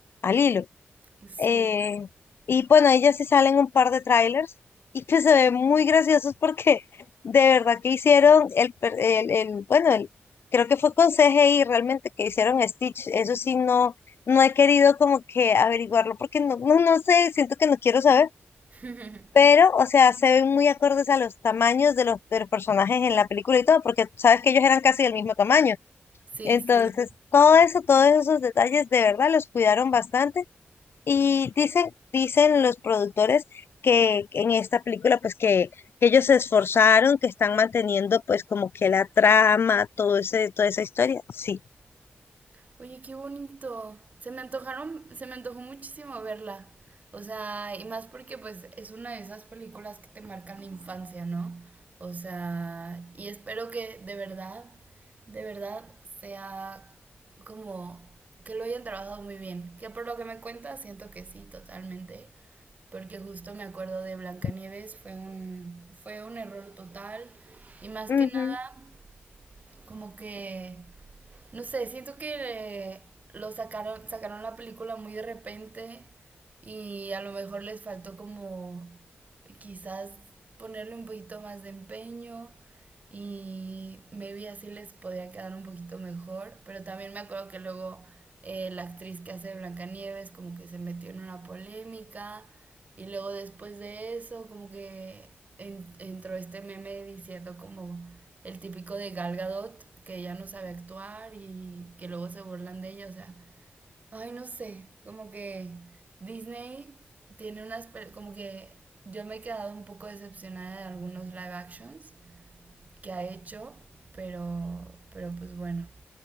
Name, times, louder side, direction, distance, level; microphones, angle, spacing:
voice 1, 0.2-0.6 1.4-2.1 2.5-4.5 4.9-6.8 7.2-10.1 10.5-13.9 14.3-18.3 19.4-25.8 26.4-30.4 31.1-33.4 33.8-35.7 36.0-41.6 68.1-68.5, left 6 dB, 65° left, 0.6 m, -20 dB
voice 2, 1.2-1.8 18.7-19.3 26.3-27.0 42.5-57.0 57.4-62.6 62.9-69.0 69.7-76.1 76.6-79.1 79.5-80.3 80.6-103.6 104.1-107.0 107.4-108.8 109.1-115.9, right 4 dB, 35° right, 3.9 m, -40 dB
wide cardioid pair, 155°, 4 cm